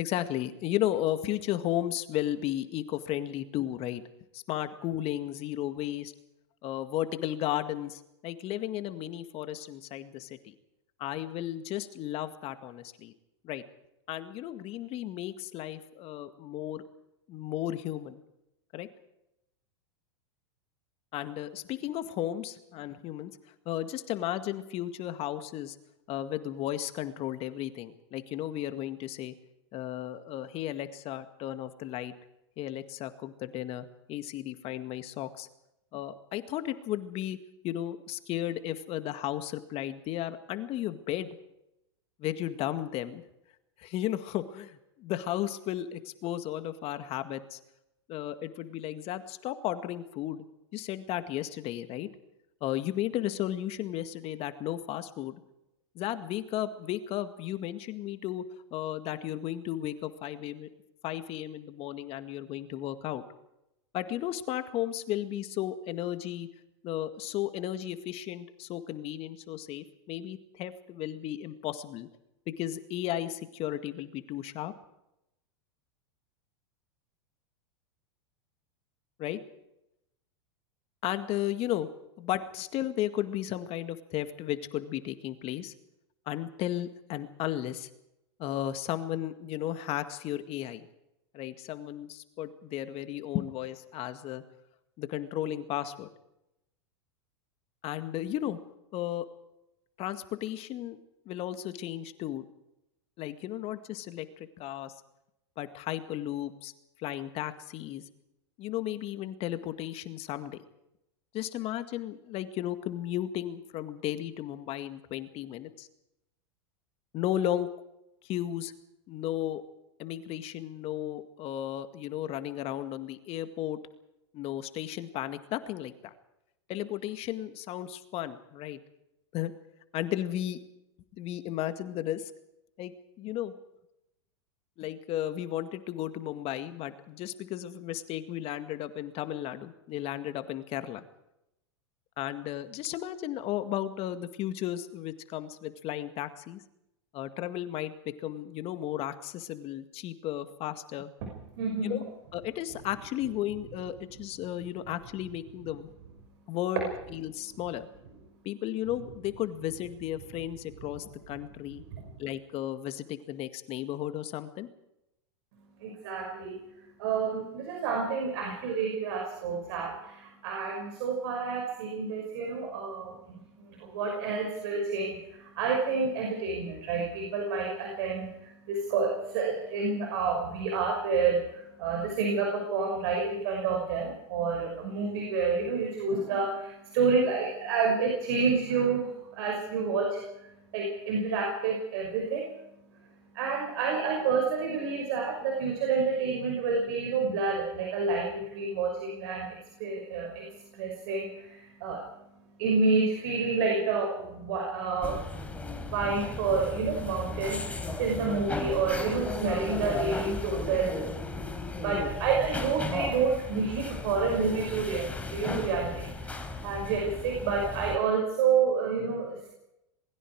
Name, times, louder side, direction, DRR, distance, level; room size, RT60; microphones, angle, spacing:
voice 1, 0.0-4.0 4.3-6.1 6.6-10.5 11.0-13.1 13.4-13.6 14.1-16.8 17.3-18.2 18.7-18.9 21.1-23.3 23.7-25.8 26.1-29.3 29.7-32.1 32.6-35.5 35.9-37.4 37.6-41.3 42.2-43.2 43.8-47.6 48.1-50.4 50.7-52.1 52.6-55.4 56.0-58.4 58.7-60.7 61.0-63.2 63.9-66.5 66.8-72.1 72.5-74.7 79.2-79.4 81.0-81.9 82.2-85.7 86.3-87.9 88.4-90.9 91.3-94.4 95.0-96.1 97.8-98.6 98.9-99.3 100.0-101.0 101.3-102.4 103.2-104.9 105.6-106.7 107.0-108.0 108.6-110.6 111.3-115.9 117.1-117.7 118.2-118.7 119.1-119.6 120.0-123.8 124.3-126.1 126.7-128.8 129.3-129.5 129.9-130.6 131.2-132.3 132.8-133.5 134.8-141.0 142.2-146.6 147.1-151.1 151.8-152.0 152.3-155.9 156.5-157.9 158.4-161.8 162.2-164.7 211.9-212.1, left 13 dB, 45° left, 9 dB, 2.0 m, -34 dB
voice 2, 151.6-152.0 161.9-162.1 165.8-173.2 173.6-205.5 205.9-211.1 211.4-219.5, right 5 dB, 60° right, 2 dB, 6.0 m, -29 dB
sound 1, 205.0-218.0, left 3 dB, 10° left, 3.9 m, -36 dB
27.0 x 21.5 x 4.8 m, 0.86 s
hypercardioid pair, 95°, 15 cm